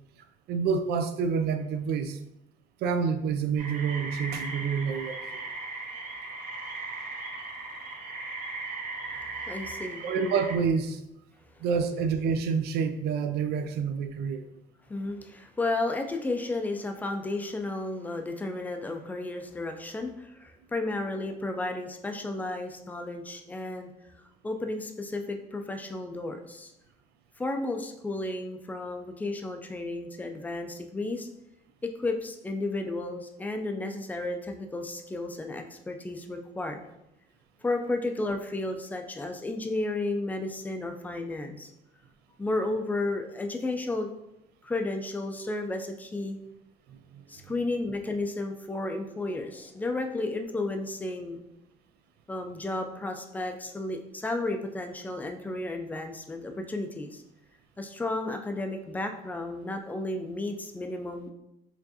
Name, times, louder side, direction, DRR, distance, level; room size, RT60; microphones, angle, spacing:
voice 1, 0.5-2.2 2.8-5.4 10.0-11.0 11.6-14.5 46.9-47.2, right 6 dB, 70° right, 8 dB, 0.4 m, -28 dB
sound 1, 3.6-10.6, right 3 dB, 55° right, 0.8 m, -38 dB
voice 2, 9.5-10.0 14.9-23.9 24.4-26.7 27.4-31.3 31.8-36.8 37.6-41.7 42.4-44.1 44.6-46.4 47.3-51.4 52.3-57.2 57.8-61.3, left 2 dB, 10° left, 5 dB, 0.4 m, -33 dB
4.4 x 2.5 x 2.8 m, 0.86 s
cardioid pair, 110°, 17 cm